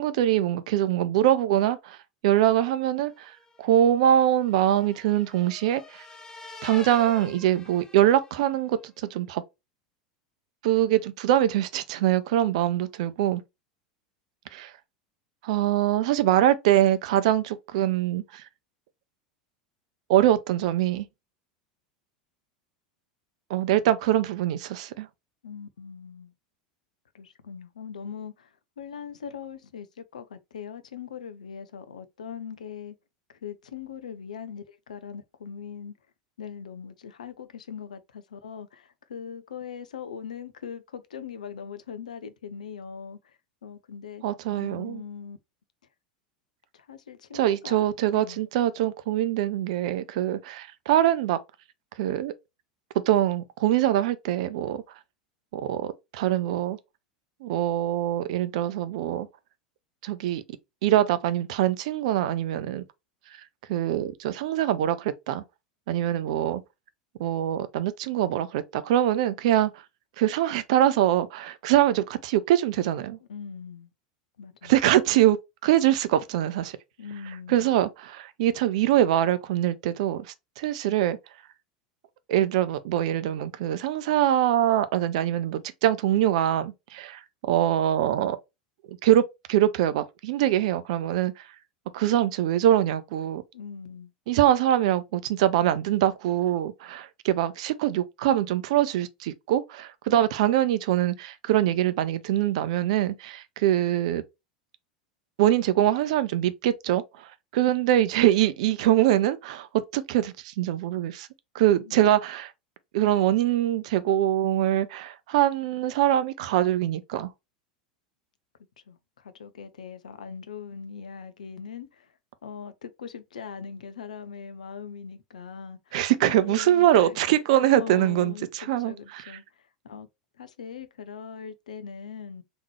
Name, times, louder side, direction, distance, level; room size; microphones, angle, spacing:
voice 1, 0.0-2.0 2.2-6.0 6.6-9.4 10.6-13.4 14.5-14.7 15.4-18.4 20.1-21.1 23.5-25.1 44.2-45.0 47.3-51.4 52.0-52.3 53.1-54.8 55.5-56.8 57.4-59.3 60.0-60.4 60.8-62.8 63.7-65.4 65.9-66.6 67.2-69.7 70.2-73.2 74.6-75.4 75.6-76.8 77.5-80.3 80.6-81.2 82.3-88.4 88.9-91.5 91.9-93.4 94.3-104.2 105.4-109.7 109.9-111.3 111.5-112.5 112.9-117.3 125.9-129.2, right 12 dB, 55° right, 0.5 m, -23 dB
sound 1, 3.2-8.6, left 3 dB, 15° left, 0.8 m, -46 dB
voice 2, 25.4-26.3 27.1-33.0 33.3-36.0 36.4-44.2 44.6-45.4 46.7-48.4 73.3-73.9 74.4-74.7 77.0-77.7 93.5-94.1 111.7-112.0 118.9-122.1 122.4-127.2 127.8-130.1 130.4-132.4, left 7 dB, 70° left, 0.5 m, -41 dB
3.6 x 3.0 x 3.1 m
figure-of-eight pair, 85°, 4 cm